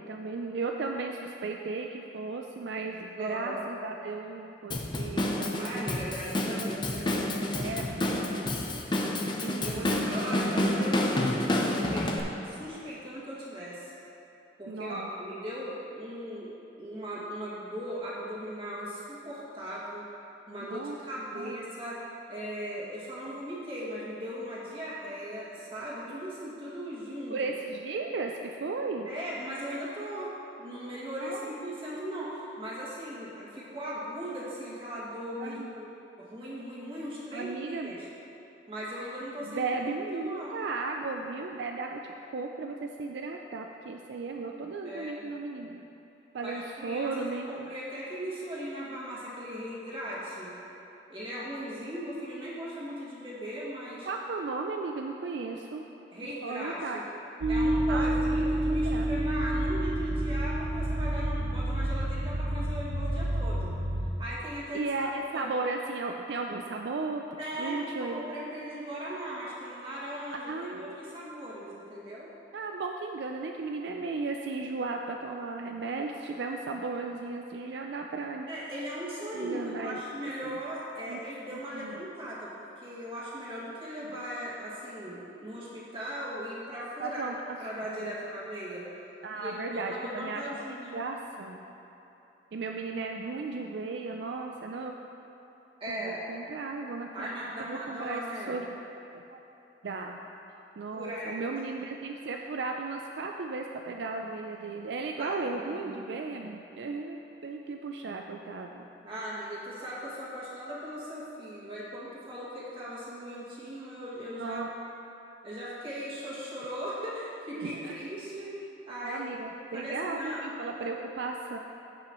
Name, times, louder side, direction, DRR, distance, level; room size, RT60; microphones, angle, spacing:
voice 1, 0.0-6.0 6.6-7.0 7.5-8.5 9.3-10.2 14.7-15.1 20.7-21.0 21.3-21.6 26.1-26.3 27.3-29.1 31.2-31.5 35.4-35.8 37.3-37.9 39.4-45.8 46.3-47.7 54.1-55.8 56.4-57.0 57.9-59.1 64.7-67.2 67.6-68.3 70.3-71.0 72.5-78.5 79.3-80.0 80.4-80.6 81.1-81.2 81.5-82.0 87.0-87.4 87.9-88.1 89.2-90.6 90.9-91.6 92.5-94.9 95.9-98.2 98.5-98.7 99.1-99.4 99.8-100.2 100.8-108.9 114.4-114.7 117.6-118.0 119.0-121.6, right 3 dB, 70° right, 2 dB, 0.4 m, -35 dB
voice 2, 3.2-3.7 5.5-7.2 9.6-12.1 12.4-13.9 14.6-20.0 20.5-22.0 22.3-27.3 29.1-30.3 30.6-35.9 36.3-38.0 38.7-39.6 40.1-40.7 44.8-45.2 46.4-50.5 51.1-54.1 56.1-57.0 57.5-63.8 64.2-65.1 65.3-65.5 67.4-72.3 78.5-82.5 82.8-87.3 87.6-88.8 89.3-91.0 95.8-96.2 97.1-98.6 100.9-101.5 105.2-106.1 109.0-114.6 115.4-118.5 118.9-120.6, equal, 30° right, -8 dB, 2.0 m, -38 dB
Drum kit / Drum, 4.7-12.2, left 1 dB, 25° left, 0.6 m, -29 dB
sound 1, 57.4-64.1, right 1 dB, 85° right, 0.8 m, -28 dB
15.5 x 5.7 x 3.0 m, 3.0 s
head